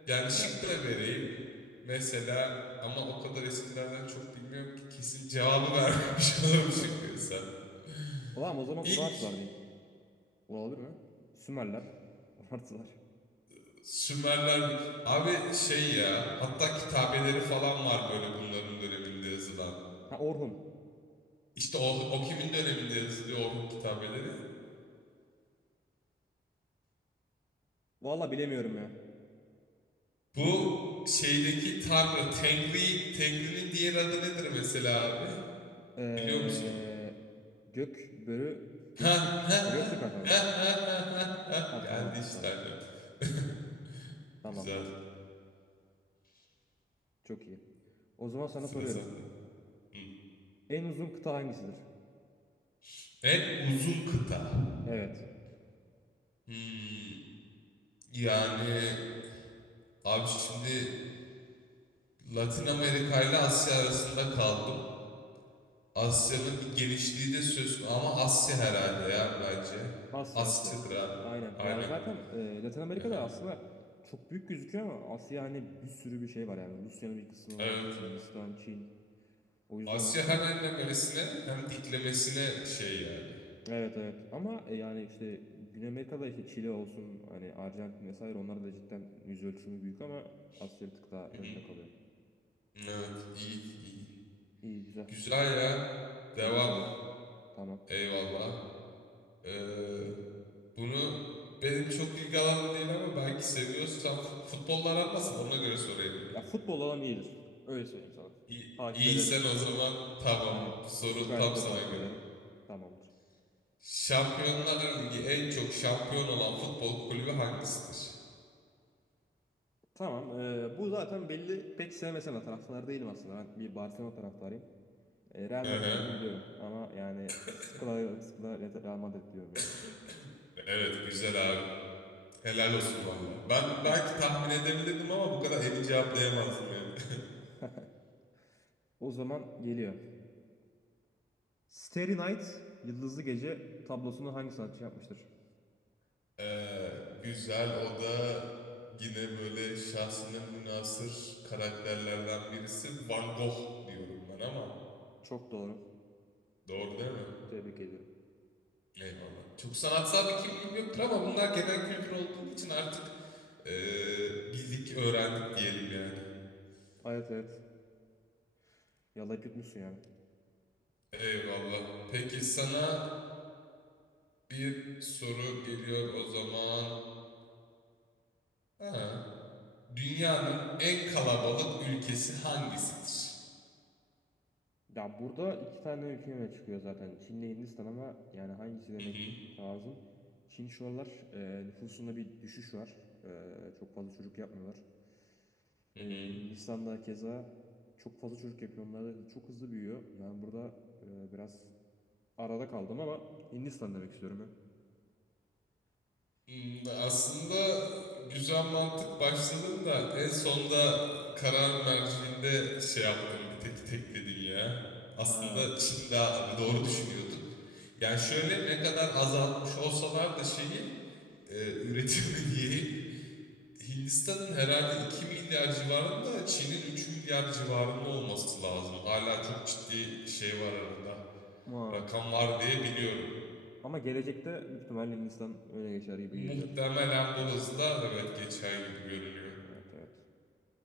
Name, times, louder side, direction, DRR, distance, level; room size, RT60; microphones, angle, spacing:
voice 1, 0.1-1.5 1.8-2.5 2.8-7.5 7.8-8.4 8.8-9.2 13.5-19.8 21.6-24.4 30.3-30.7 31.1-35.4 36.2-36.7 39.0-39.9 40.2-43.5 43.9-44.1 44.5-44.8 48.7-49.0 49.9-50.1 52.8-54.6 56.5-57.2 58.1-59.0 59.3-59.4 60.0-60.9 62.2-64.8 65.9-69.9 70.3-71.1 71.6-71.9 73.1-73.2 77.6-77.9 79.9-83.4 90.6-90.7 91.3-91.6 92.7-94.1 95.1-95.8 96.4-96.7 97.9-98.6 99.4-100.2 100.8-101.2 101.6-106.3 108.5-108.7 108.9-109.9 110.2-110.6 110.8-112.0 113.8-118.1 125.6-126.0 127.3-127.7 129.6-130.3 130.7-131.7 132.4-137.2 146.4-148.5 148.9-154.7 156.7-157.3 159.0-162.9 163.2-166.3 171.1-173.0 174.5-174.8 175.0-177.0 178.8-179.2 179.9-183.3 189.0-189.3 196.0-196.4 206.5-214.8 215.2-220.9 221.5-223.3 223.8-231.2 231.9-233.3 236.3-239.5, left 1 dB, 50° left, 3 dB, 5.2 m, -33 dB
voice 2, 8.3-9.5 10.5-11.0 11.4-11.9 12.4-12.9 20.0-20.6 28.0-28.9 30.4-30.7 36.0-37.2 37.7-38.6 39.0-39.3 39.7-40.3 41.7-42.5 44.4-44.9 47.2-47.6 48.2-49.0 50.7-51.8 54.9-55.2 70.1-70.7 71.2-73.6 74.0-78.8 79.7-80.5 83.7-90.3 90.6-91.9 94.6-95.2 96.4-96.8 97.6-97.8 106.3-107.3 107.7-108.3 108.8-109.4 110.5-110.7 111.3-112.2 112.7-113.0 120.0-124.7 125.3-127.3 127.8-129.7 133.9-134.0 137.6-137.9 139.0-140.0 141.7-145.2 155.2-155.8 156.8-157.1 157.5-158.1 167.0-167.6 169.2-170.0 184.9-190.0 190.5-193.0 193.2-194.8 196.0-197.5 198.0-200.7 201.0-201.6 202.4-203.2 203.5-204.5 215.3-215.7 216.7-216.9 231.7-232.0 232.4-232.5 233.8-236.7 239.6-240.1, left 1 dB, 15° left, 6 dB, 2.0 m, -41 dB
29.5 x 20.0 x 6.2 m, 2.3 s
cardioid pair, 45°, 20 cm